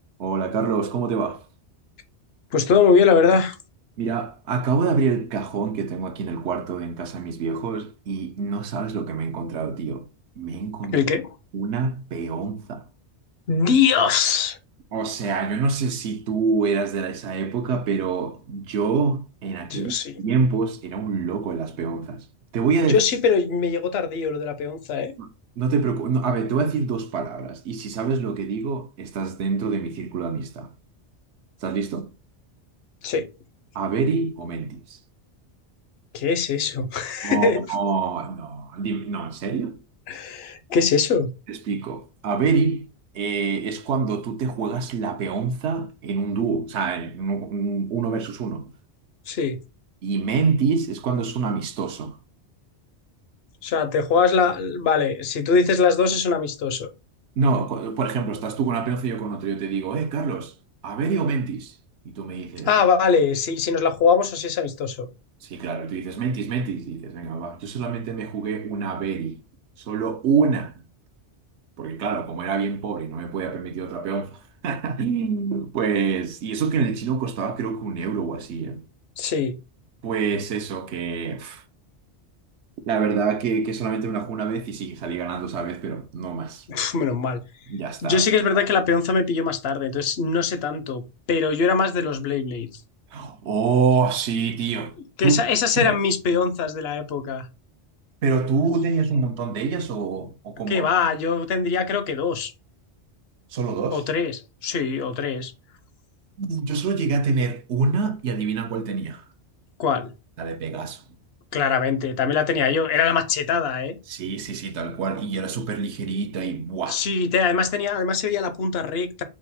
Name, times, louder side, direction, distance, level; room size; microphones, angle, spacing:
voice 1, 0.2-1.4 4.0-10.1 10.4-11.0 11.5-12.8 14.9-19.9 20.2-22.2 22.5-23.0 25.2-25.3 25.6-30.7 31.6-32.1 33.7-35.0 37.2-39.8 41.5-42.9 43.1-48.7 50.0-52.2 57.4-60.5 60.8-61.7 62.0-62.7 65.4-69.4 69.9-70.7 71.8-78.8 80.0-81.6 82.9-86.6 87.7-88.3 93.1-94.9 95.2-95.4 95.8-95.9 98.2-100.9 103.5-104.1 106.4-109.2 110.4-111.0 114.1-117.0, right 5 dB, 80° right, 1.0 m, -26 dB
voice 2, 2.5-3.6 10.9-11.3 13.5-14.6 19.7-20.2 22.8-25.1 33.0-33.3 36.1-37.6 40.1-41.3 49.3-49.6 53.6-56.9 62.6-65.1 79.2-79.6 86.7-87.4 88.0-91.0 91.3-92.7 95.2-97.5 100.7-102.5 103.9-104.3 104.6-105.5 109.8-110.1 111.5-113.9 116.9-119.2, left 5 dB, 70° left, 0.9 m, -22 dB
4.8 x 2.0 x 4.1 m
omnidirectional pair, 1.2 m